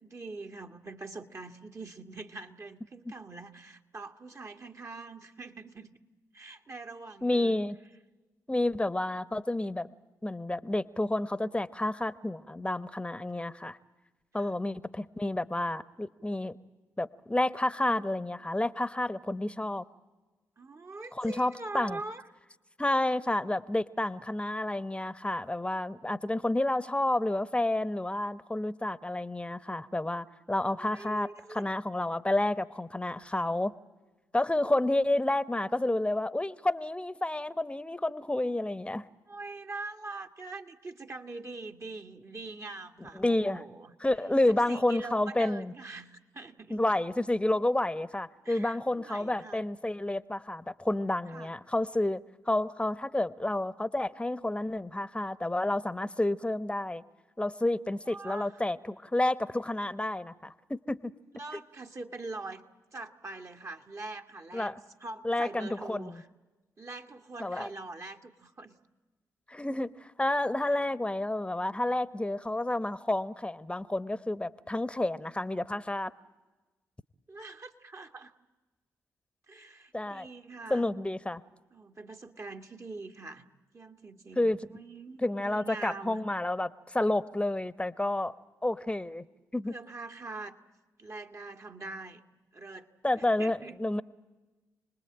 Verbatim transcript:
ดีค่ะ มันเป็นประสบการณ์ที่ดีในการเดินขึ้นเขาและเตาะผู้ชายข้างๆ ในระหว่างมี เดิน มีแบบว่าเขาจะมีแบบเหมือนแบบเด็กทุกคนเขาจะแจกผ้าคาดหัวตามคณะอย่างเงี้ยค่ะเขาบอกว่ามีประเภทมีแบบว่ามีแบบแลกผ้าคาดอะไรเงี้ยค่ะแลกผ้าคาดกับคนที่ชอบอ๋อคนชอบจริงเหรอต่างใช่ค่ะแบบเด็กต่างคณะอะไรเงี้ยค่ะแบบว่าอาจจะเป็นคนที่เราชอบหรือว่าแฟนหรือว่าคนรู้จักอะไรเงี้ยค่ะแบบว่าเราเอาผ้าคาดคณะของเราอะไปแลกกับของคณะเขาก็คือคนที่แลกมาก็จะรู้เลยว่าอุ๊ยคนนี้มีแฟนคนนี้มีคนคุยอะไรเงี้ย โอ้ยน่ารักค่ะนี่กิจกรรมนี้ดีดีดีงามค่ะดีโอ้โหอะคือหรือบางสิบสี่คนกิโลก็เดิเขาเป็นนค่ะ ไหวสิบสี่กิโลก็ไหวค่ะหรือบางคนไหวเขาแบบค่ะเป็นเซเลบอะค่ะแบบคนดังค่ะเงี้ยเขาซื้อเขาเขาถ้าเกิดเราเขาแจกให้คนละหนึ่งผ้าค่ะแต่ว่าเราสามารถซื้อเพิ่มได้เราซื้ออีกเป็นสิบแล้วเราแจกทุกแลกกับทุกคณะได้นะคะ เลิศค่ะซื้อเป็นร้อยจัดไปเลยค่ะแลกค่ะแลแล้วกพร้อมแลกใส่เบอร์โทรกันทุกคนแลกทุกคนใครแบบว่า หล่อแลกทุกคน ถ้าถ้าแลกไว้ก็แบบว่าถ้าแลกเยอะเขาก็จะมาคล้องแขนบางคนก็คือแบบทั้งแขนนะคะมีแต่ผ้าคาด เลิศค่ะใช่ดีค่ะสนุกดีค่ะ โอ้เป็นประสบการณ์ที่ดีค่ะเยี่ยมจริงคือๆอุ๊ยถึงแม้ดีเราจะกลับงามห้องมาแล้วแบบสลบเลยแต่ก็โอเค เสื้อผ้าขาดแลกได้ทำได้เลิศ แต่แต่หนู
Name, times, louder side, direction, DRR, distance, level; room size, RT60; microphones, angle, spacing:
voice 1, 0.0-5.9 6.3-7.6 13.4-13.5 14.4-14.5 20.6-22.2 30.7-31.7 39.3-43.9 44.5-46.8 48.4-49.6 51.3-51.5 58.1-58.6 61.3-62.6 62.9-66.3 66.8-68.7 70.6-70.8 77.3-78.3 79.5-80.9 81.7-83.4 83.7-86.2 89.7-90.6 91.0-92.2 92.5-92.9 93.2-93.8, right 3 dB, 40° right, 4 dB, 1.9 m, -43 dB
voice 2, 7.2-7.7 8.5-9.9 10.2-13.8 14.3-16.6 17.0-19.8 21.1-22.0 22.8-33.7 34.3-39.0 43.1-43.6 44.0-45.7 46.7-57.0 57.4-61.1 64.5-64.8 65.2-66.2 67.4-67.7 69.5-76.1 79.9-80.3 80.7-81.4 84.4-84.6 85.2-88.3 88.6-89.3 89.5-89.7 93.0-94.0, left 1 dB, 15° left, 16 dB, 1.0 m, -30 dB
29.0 x 20.0 x 8.8 m, 1.2 s
hypercardioid pair, 40°, 7 cm